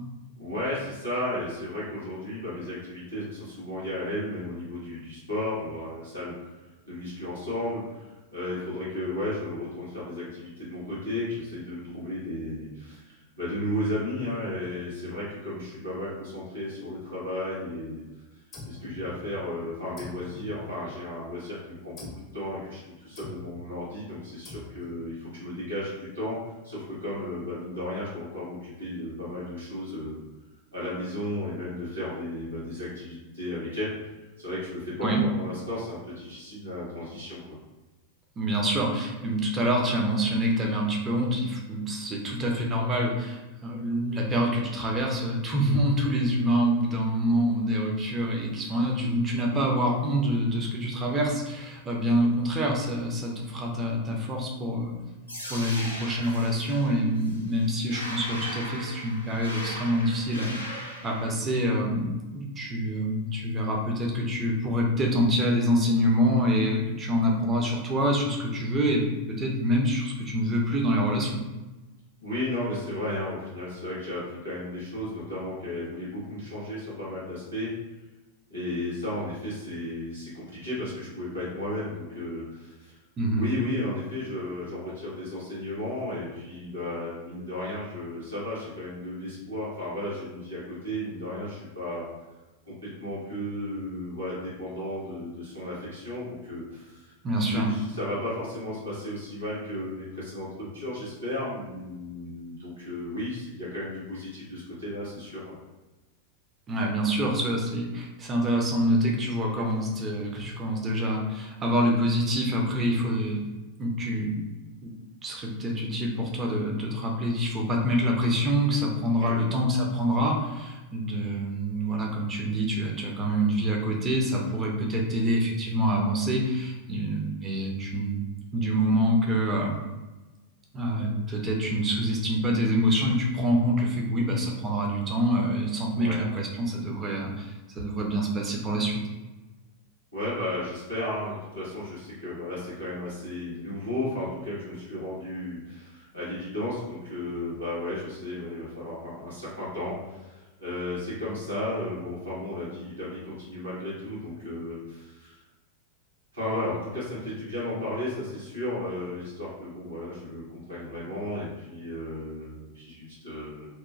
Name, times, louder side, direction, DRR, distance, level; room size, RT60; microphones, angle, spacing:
voice 1, 0.4-6.3 6.9-13.0 13.4-18.0 18.7-30.2 30.7-33.9 34.4-37.6 72.2-77.7 78.5-82.9 83.4-92.0 92.7-105.6 119.2-119.5 136.0-136.2 140.1-155.4 156.3-163.7, left 1 dB, 85° right, -10 dB, 1.4 m, -34 dB
sound 1, 18.5-19.6 20.0-21.3 22.0-22.4 23.2-23.7 24.5-25.1, left 2 dB, 30° left, 0.5 m, -44 dB
voice 2, 38.4-55.0 55.5-71.4 83.2-83.5 97.2-97.7 106.7-113.4 113.8-114.5 114.8-114.9 115.2-128.2 128.5-129.8 130.7-139.0, equal, 20° right, 0 dB, 0.5 m, -26 dB
sound 2, 55.3-61.3, equal, 90° left, 0.5 m, -38 dB
2.9 x 2.2 x 2.4 m, 1.1 s
figure-of-eight pair, 90°, 0 cm